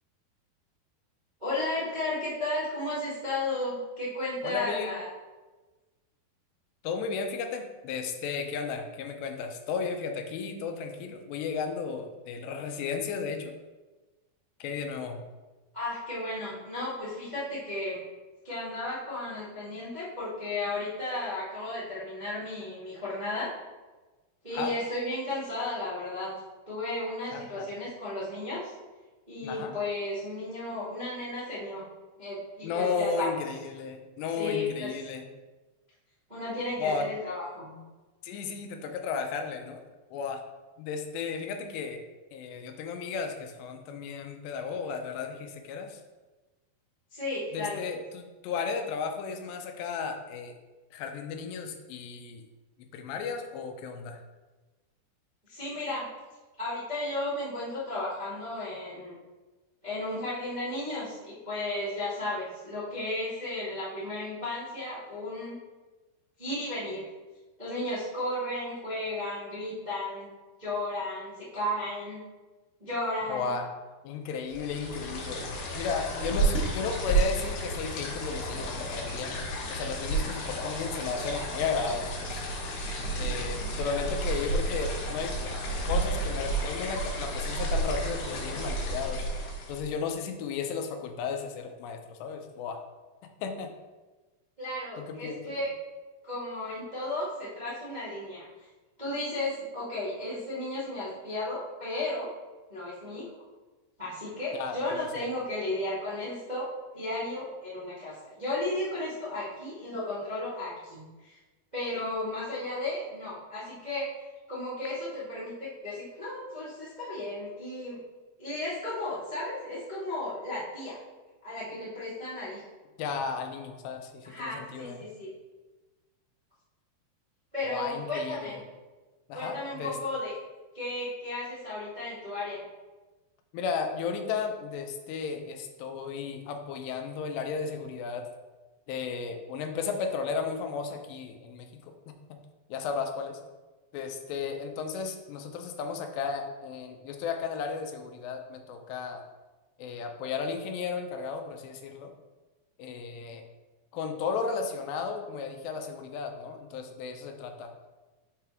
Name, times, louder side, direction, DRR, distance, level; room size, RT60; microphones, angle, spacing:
voice 1, 1.4-5.1 15.7-18.0 18.4-23.5 24.4-26.3 26.7-28.7 29.3-31.8 32.2-33.3 34.4-34.9 36.3-37.7 47.1-47.8 55.5-56.0 56.6-59.2 59.8-65.6 66.4-67.0 67.6-70.2 70.6-72.2 72.8-73.5 94.6-95.7 96.2-98.4 99.0-102.3 102.7-103.3 104.0-106.6 106.9-111.4 111.7-114.0 114.5-118.0 118.4-121.0 121.4-122.6 124.2-125.3 127.5-128.6 129.3-130.3 130.7-132.6, left 2 dB, 35° right, -11 dB, 0.7 m, -34 dB
voice 2, 4.4-5.0 6.8-13.5 14.6-15.2 24.5-24.7 27.3-27.7 29.4-29.7 32.6-35.2 36.8-37.1 38.2-39.8 40.1-40.4 40.8-42.0 42.3-46.0 47.5-50.5 50.9-52.4 52.9-54.2 73.3-73.7 74.0-75.4 75.7-79.4 79.7-82.4 83.2-85.4 85.8-89.2 89.7-92.8 93.2-93.7 95.0-95.6 104.5-105.1 123.0-125.1 127.6-128.6 129.3-130.0 133.5-138.3 138.9-142.1 142.7-143.4 143.9-149.2 149.8-152.1 152.8-153.4 153.9-157.7, left 5 dB, 85° left, 5 dB, 2.8 m, -34 dB
sound 1, 74.5-89.9, right 2 dB, 70° left, 2.8 m, -31 dB
6.6 x 3.9 x 4.3 m, 1.2 s
omnidirectional pair, 4.8 m